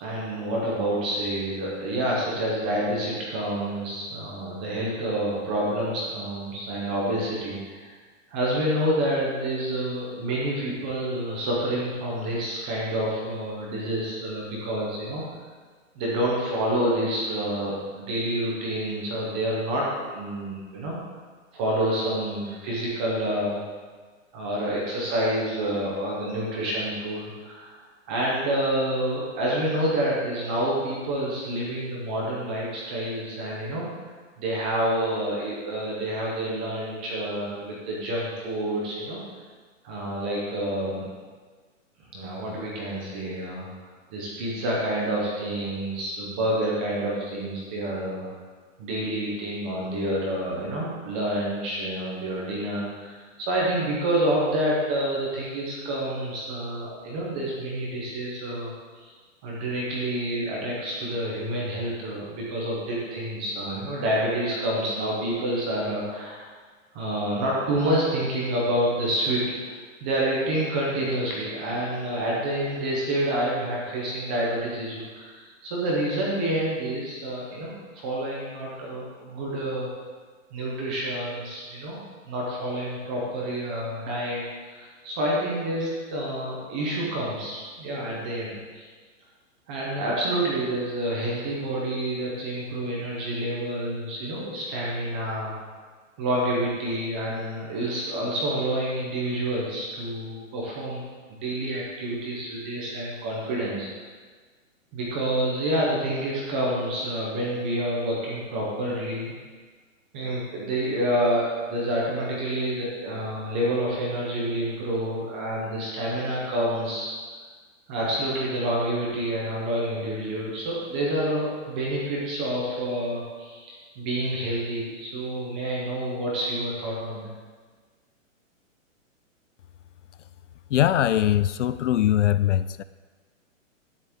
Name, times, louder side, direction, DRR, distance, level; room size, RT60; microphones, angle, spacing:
voice 1, 0.0-7.9 8.3-15.2 16.0-21.0 21.5-23.6 24.3-27.8 28.1-33.9 34.4-39.2 39.8-41.1 42.1-43.7 44.1-48.3 48.8-59.1 59.4-66.5 66.9-79.9 80.5-82.0 82.3-88.9 89.7-95.5 96.2-101.0 101.4-103.9 104.9-109.3 110.1-117.2 117.9-127.3, right 1 dB, 5° right, -4 dB, 0.4 m, -28 dB
voice 2, 130.7-132.8, left 12 dB, 65° left, 15 dB, 0.5 m, -21 dB
12.0 x 9.7 x 3.5 m, 1.4 s
hypercardioid pair, 155°, 40 cm